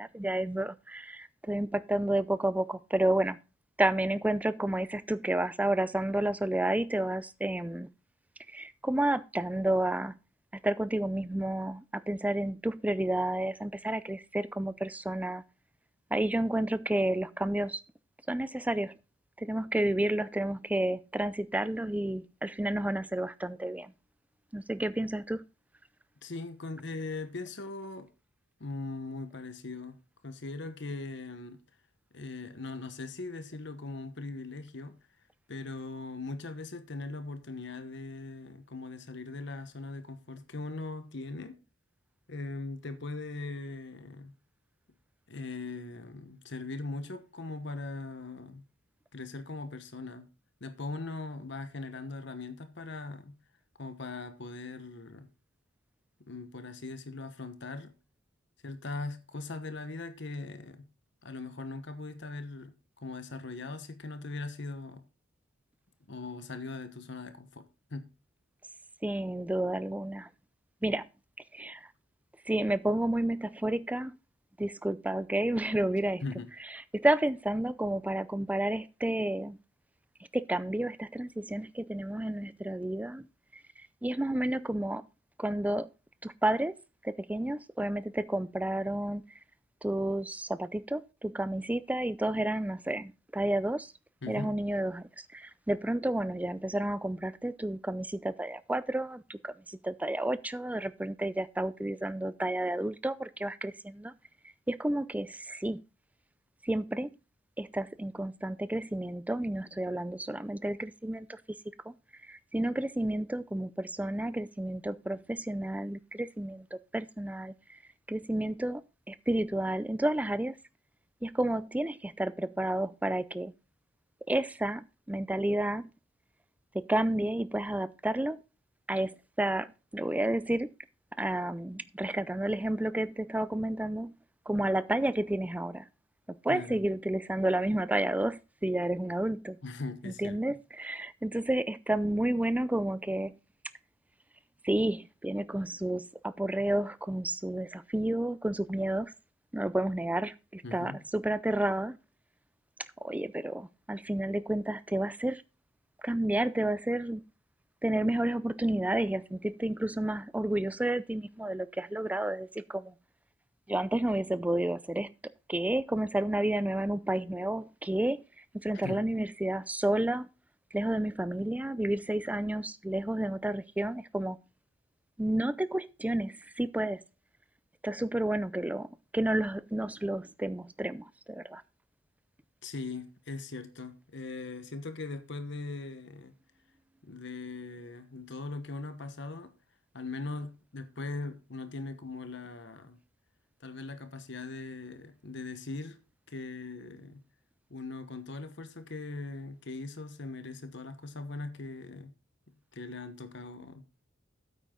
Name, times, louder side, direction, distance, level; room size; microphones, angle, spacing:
voice 1, 0.0-3.4 3.8-7.9 8.5-10.1 10.6-15.4 16.1-17.8 18.3-18.9 19.4-23.9 24.5-25.4 69.0-70.3 70.8-71.1 71.5-71.9 72.5-74.2 74.6-76.2 76.9-79.6 80.3-83.3 84.0-85.0 85.4-85.9 86.2-86.7 87.0-89.2 89.8-93.9 94.3-95.0 95.3-104.1 104.7-105.8 106.6-107.1 107.6-111.4 111.9-112.0 112.2-117.5 118.1-120.6 121.2-123.5 124.3-125.9 126.7-128.4 128.9-130.7 131.2-134.1 134.5-135.9 136.4-139.6 140.0-143.3 144.6-149.1 149.5-152.0 153.0-155.4 156.0-157.2 157.8-162.9 163.7-165.1 165.5-168.2 168.5-170.3 170.7-174.4 175.2-177.0 177.8-181.6, right 1 dB, 10° right, 0.4 m, -31 dB
voice 2, 26.2-28.1 28.6-30.0 30.2-31.6 32.1-34.9 35.5-41.6 42.3-44.3 45.3-48.6 49.1-50.3 50.6-53.4 53.8-55.3 56.2-57.9 58.6-60.9 61.2-65.0 66.1-68.1 76.2-76.5 94.2-94.6 136.5-136.8 139.6-140.4 150.6-151.0 168.7-169.0 182.6-186.3 187.0-189.5 189.9-193.0 193.6-196.0 196.3-197.2 197.7-202.1 202.7-204.1, left 3 dB, 65° left, 1.1 m, -40 dB
9.1 x 8.3 x 3.8 m
head